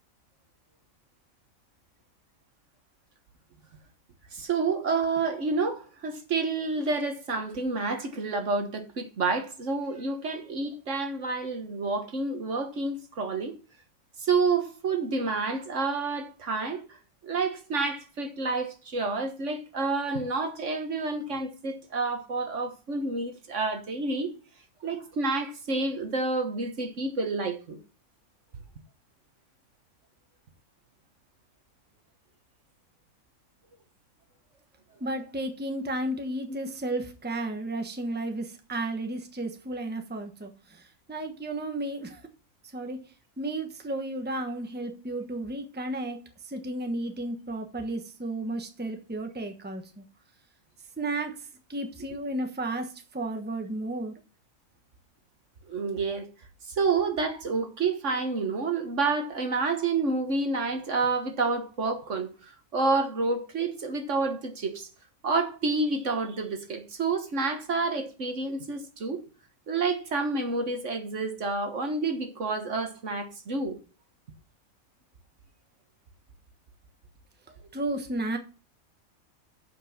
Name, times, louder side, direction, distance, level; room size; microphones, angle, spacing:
voice 1, 4.3-13.6 14.2-16.8 17.2-24.3 24.8-27.8 55.7-56.3 56.7-62.3 62.7-64.9 65.2-69.2 69.7-73.8, right 3 dB, 60° right, 1.6 m, -29 dB
voice 2, 35.0-42.2 42.7-43.0 43.4-46.2 46.4-50.0 51.0-54.2 77.7-78.4, right 1 dB, 10° right, 1.1 m, -33 dB
7.3 x 5.9 x 7.3 m
omnidirectional pair, 1.5 m